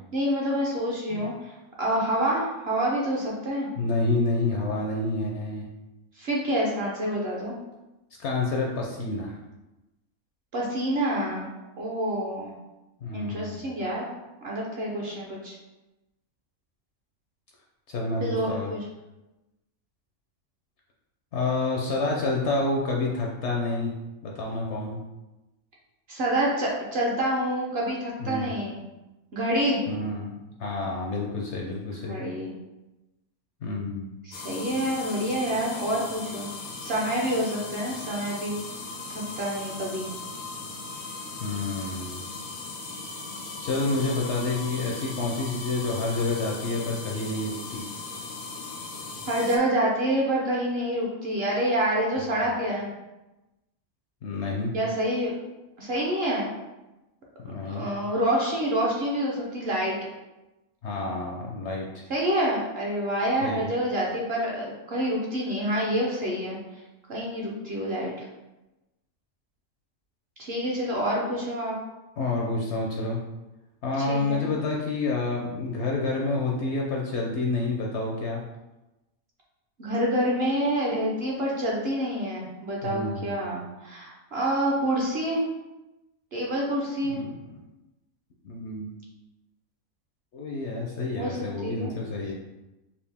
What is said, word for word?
नहीं मतलब मैं सोच रही हूँ अ, हवा हवा भी तो हो सकता है। नहीं नहीं, हवा नहीं है। फिर क्या है इसका आंसर बता दो। इसका आंसर है पसीना। पसीना। ओ हम्म। इंटरेस्टिंग यार। अलग था ये क्वेश्चन कुछ। चल मैं चलो पूछता अब हूँ। फिर। अ, सदा चलता हूँ कभी थकता नहीं, बताओ मैं कौन हूँ। सदा च, चलता हूँ कभी थकता हम्म। नहीं। घड़ी। हम्म। हाँ बिल्कुल सही, बिल्कुल सही। घड़ी। हम्म। सही है यार बढ़िया यार और पूछो। समय भी हो सकता है ना समय भी थकता नहीं कभी। हम्म। चल मुझे बता दे कि ऐसी कौन सी चीज़ है जो हर जगह जाती है पर कहीं नहीं रुकती। हर जगह जाती है पर कहीं नहीं रुकती अरे यार ये तो सड़क है। नहीं। या सही। सही नहीं है। नहीं। अ, रोशनी रोशनी भी हो सकती लाइट। हाँ लाइट। सही है। अरे वाह यार सही हर है। जगह जाती है पर अ, कहीं रुकती नहीं हाँ ये सही है। कहीं नहीं रुकती वो लाइट। ठीक है चलो और पूछो आप। और पूछता हूँ चलो। आ, ठीक है। मुझे बता कि आ, घर घर में होती है पर चलती नहीं, बताओ क्या। घर घर में रहती है पर चलती नहीं है बताओ हम्म। क्या। आ, कुर्सी। टेबल कुर्सी। हम्म, वो ये है, सही है, हो वैसे वो सकती भी है क्या। आंसर सही है।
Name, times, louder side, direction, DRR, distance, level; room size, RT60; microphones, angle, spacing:
voice 1, 0.1-1.5 1.8-3.7 6.2-7.6 10.5-11.5 11.8-12.5 13.1-14.1 14.4-15.6 18.2-18.8 26.1-28.8 29.3-29.8 32.0-32.5 34.3-36.5 36.8-38.5 39.1-40.1 49.3-52.9 54.7-55.3 55.8-56.5 57.7-60.0 62.1-66.6 67.1-68.1 70.4-71.7 74.0-74.5 79.8-85.4 86.3-87.2 91.2-91.4 91.6-91.9, right 1 dB, 55° right, -3 dB, 0.8 m, -27 dB
voice 2, 3.8-5.7 8.2-9.4 13.0-13.7 17.9-18.7 21.3-23.9 24.2-25.0 28.2-28.5 29.9-30.3 30.6-32.2 33.6-34.1 41.4-42.2 43.6-47.8 52.3-52.6 54.2-54.7 57.4-57.9 60.8-62.0 63.4-63.7 72.2-73.2 73.8-78.4 82.8-83.4 87.0-87.3 88.4-88.9 90.3-92.3, left 3 dB, 65° left, -1 dB, 0.7 m, -29 dB
sound 1, 34.3-49.6, left 3 dB, 90° left, 1.1 m, -38 dB
4.2 x 2.4 x 3.4 m, 1.0 s
omnidirectional pair, 1.5 m